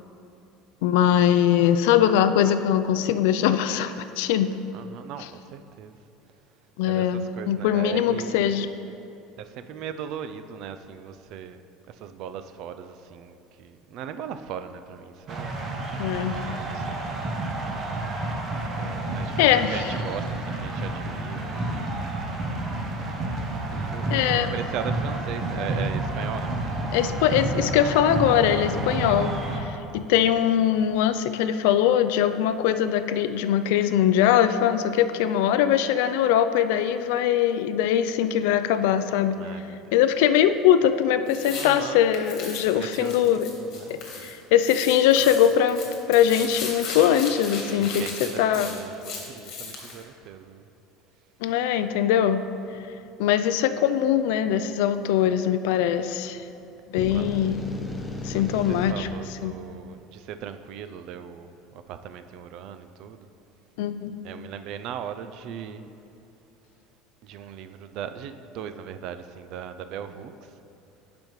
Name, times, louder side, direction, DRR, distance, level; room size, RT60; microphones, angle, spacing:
voice 1, 0.8-4.5 6.8-8.7 16.0-16.4 19.4-19.8 24.1-24.5 26.9-39.4 39.9-43.5 43.9-45.8 46.1-48.0 48.4-48.7 51.4-52.4 53.2-56.4 56.9-57.6 58.2-59.1 59.4-59.6 63.8-64.2, left 10 dB, 75° left, 11 dB, 0.3 m, -22 dB
voice 2, 4.7-5.9 6.8-8.6 9.4-11.6 11.9-15.6 16.0-16.1 16.5-17.0 17.9-18.0 18.8-22.0 23.7-27.1 39.4-40.4 41.5-42.1 42.7-44.3 47.8-50.7 57.1-57.3 58.3-63.3 64.2-65.9 67.2-70.5, right 8 dB, 50° right, 10 dB, 0.3 m, -38 dB
soccer crowd, 15.3-29.6, right 2 dB, 30° right, 0.8 m, -30 dB
sound 1, 41.3-41.7 42.1-44.3 44.6-50.0, left 4 dB, 45° left, 1.5 m, -36 dB
sound 2, 57.0-58.9, left 2 dB, 5° left, 0.6 m, -34 dB
12.0 x 5.1 x 3.1 m, 2.8 s
cardioid pair, 170°, 0 cm